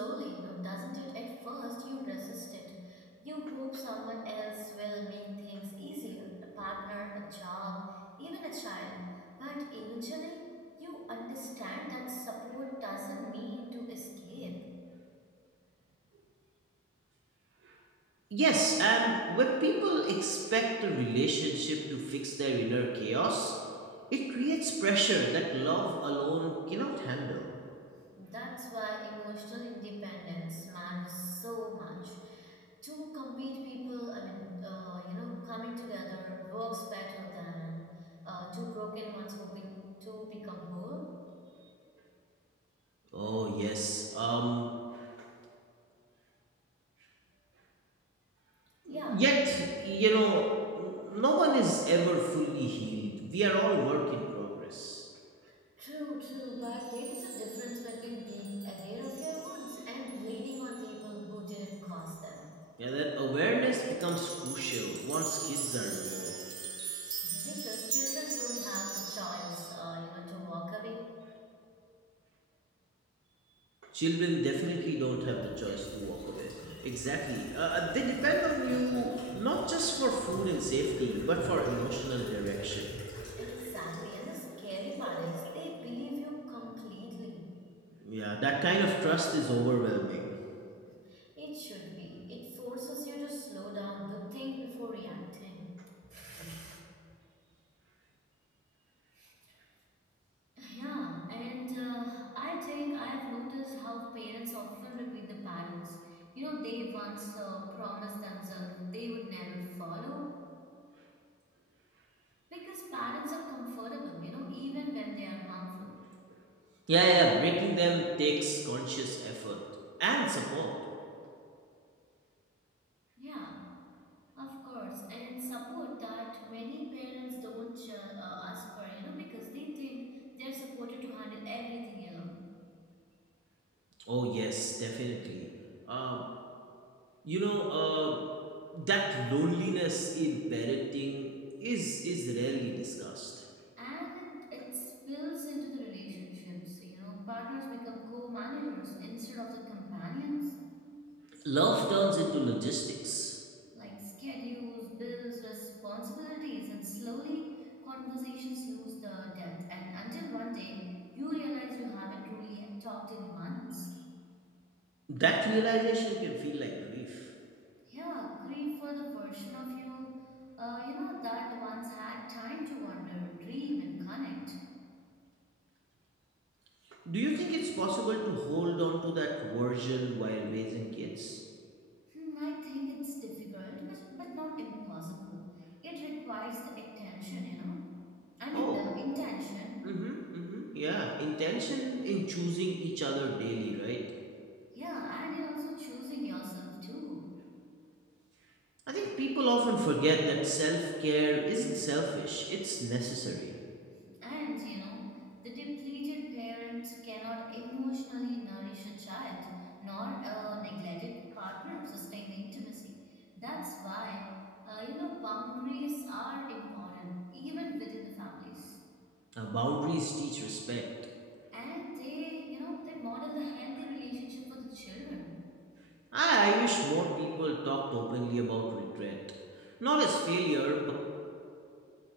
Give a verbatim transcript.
slowly, no, doesn't it? At first, you resist it. You hope someone else will make things easier, a partner, a job, even a child. But eventually, you understand that support doesn't mean to escape. Yes, and when people expect the relationship to fix their inner chaos, it creates pressure that love alone cannot handle. That's why emotional independence matters so much. Two complete people, I mean, uh, you know, coming together works better than uh, two broken ones hoping to become whole. Oh, yes. Um, Yeah, Yet, you know, no one is ever fully healed. We are all work in progress. true, true, but there is a difference between being aware of your wounds and bleeding on people who didn't cause them. Yeah, that awareness becomes crucial once kids are involved. Because children don't have the choice, uh, you know, to walk away. Children definitely don't have the choice to walk away. Exactly. Uh, uh, they depend on you not just for food and safety, but for emotional direction. Exactly, and the scary part is they believe you completely. Yeah, that kind of trust is overwhelming. It should be. It forces you to slow down, to think before reacting. Yeah, and uh, I think I've noticed how parents often repeat the patterns. You know, they once uh, promised themselves they would never follow because patterns are comfortable, you know, even when they are harmful. Yeah, yeah, breaking them takes conscious effort and support. Yeah, of course, and support that many parents don't uh, uh, ask for, you know, because they think they're supported to handle everything alone. Oh, yes, definitely. Um, you know, uh, that loneliness in parenting is is rarely discussed. And it, it spills into the relationships, you know, partners become co-managers instead of the companions, Love turns into logistics. like schedules, bills, responsibilities, and slowly conversations lose the depth. And until one day you realize you haven't truly talked in months. That realization can feel like grief. Yeah, grief for the version of you, uh, you know, that once had time to wonder, dream, and connect. Do you think it's possible to hold on to that version while raising kids? Hmm, I think it's difficult, but, but not impossible. It requires the attention, you know. I mean, the Oh, intention. mm-hmm, mm-hmm. Yeah, intention in choosing each other daily, right? Yeah, and in also choosing yourself too. I think people often forget that self care isn't selfish, it's necessary. And, you know, the depleted parents cannot emotionally nourish a child, nor a neglected partner sustain the intimacy. That's why, uh, you know, boundaries are important, even within the families. Uh, boundaries teach respect. And they, you know, they model the healthy relationship for the children. I, I wish more people talked openly about regret. Not as failure, but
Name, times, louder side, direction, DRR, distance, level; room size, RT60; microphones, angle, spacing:
voice 1, 0.0-10.4 10.8-14.7 27.9-41.1 48.9-49.3 55.5-62.5 67.2-71.2 83.4-87.6 90.8-95.7 96.1-96.8 99.1-99.6 100.6-110.3 112.5-116.0 123.2-123.6 124.3-132.5 143.8-150.6 153.7-163.9 167.9-174.6 182.1-187.8 188.4-190.0 194.7-197.3 203.9-218.8 221.5-225.4, equal, 40° right, -6 dB, 1.5 m, -41 dB
voice 2, 18.3-23.5 24.1-27.4 43.1-45.1 48.9-50.5 50.8-55.1 62.8-66.4 73.9-82.9 88.0-90.4 116.3-116.4 116.9-119.6 120.0-120.7 134.1-135.5 135.9-136.2 137.2-138.2 138.7-141.3 141.6-143.3 151.4-153.4 165.1-167.3 177.1-181.4 188.5-188.8 189.8-194.0 198.9-203.5 219.4-220.8 226.1-229.2 229.8-230.9, right 2 dB, 80° right, 1 dB, 0.5 m, -31 dB
sound 1, 56.2-61.1 61.5-61.6 62.1-62.2 63.9-69.7, right 7 dB, 25° right, 0.4 m, -41 dB
sound 2, 75.1-85.5 85.8-85.9, left 1 dB, 25° left, 1.4 m, -44 dB
8.3 x 4.5 x 4.3 m, 2.4 s
head